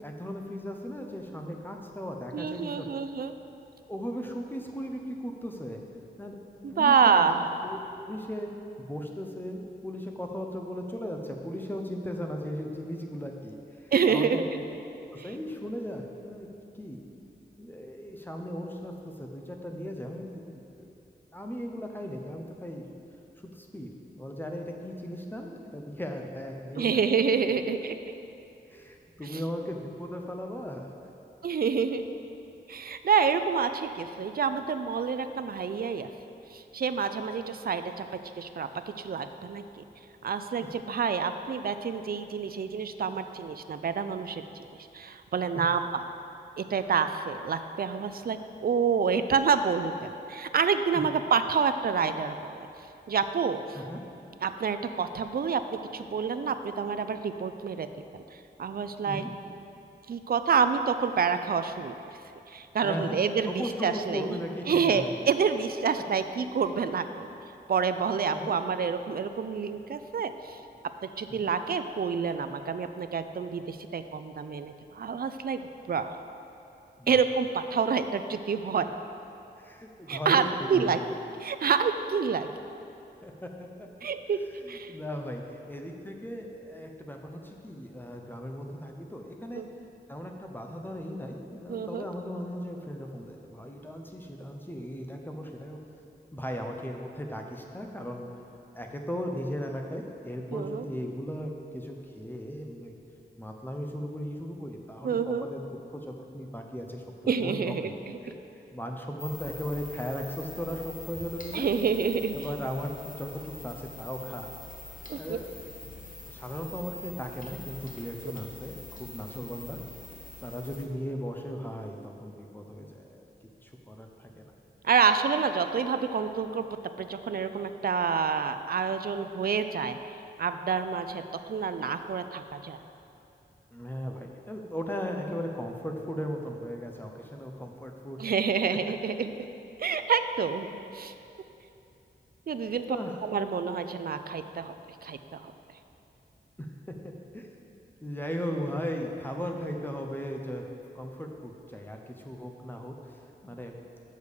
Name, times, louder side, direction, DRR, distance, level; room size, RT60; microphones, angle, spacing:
voice 1, 0.0-2.9 3.9-5.8 6.2-6.4 6.7-7.2 7.6-8.5 8.8-14.5 15.0-16.5 16.8-17.0 17.6-20.9 21.3-22.9 23.4-23.9 24.2-27.0 28.7-30.9 50.9-51.0 53.7-54.0 59.1-59.3 62.8-63.2 63.5-65.1 68.3-68.5 71.4-71.5 77.0-77.2 79.6-81.1 83.2-83.9 84.6-89.6 90.1-95.8 96.3-98.3 98.7-103.0 103.4-105.6 105.9-107.0 107.4-107.9 108.2-108.3 108.7-111.7 112.3-114.5 115.1-115.5 116.3-119.8 120.4-123.2 123.6-124.5 133.7-138.2 142.9-143.3 146.6-146.9 147.3-147.5 148.0-150.7 150.9-153.7, equal, 10° left, 2 dB, 0.7 m, -37 dB
voice 2, 2.3-3.3 6.6-7.4 13.9-14.4 15.2-15.3 26.8-27.9 29.3-29.4 31.4-32.0 32.7-36.1 36.5-38.0 38.4-38.7 39.0-39.6 40.2-44.7 44.9-46.0 46.6-52.7 53.1-53.8 54.4-57.9 58.1-58.2 58.6-59.2 60.1-61.9 62.5-64.3 64.7-67.3 67.7-70.6 71.2-75.6 75.9-76.2 77.1-78.9 80.1-81.0 81.4-82.5 84.0-84.9 89.6-89.7 91.7-92.1 100.5-100.8 105.0-105.5 107.3-107.9 111.5-112.3 115.1-115.4 124.8-126.7 127.0-130.0 130.4-132.8 138.2-139.3 139.8-140.7 140.9-141.1 142.5-144.7 145.0-145.5, right 6 dB, 55° right, 10 dB, 0.4 m, -28 dB
sound 1, 109.2-120.9, left 2 dB, 45° left, 0.9 m, -45 dB
6.8 x 6.5 x 5.1 m, 2.7 s
wide cardioid pair, 105°, 19 cm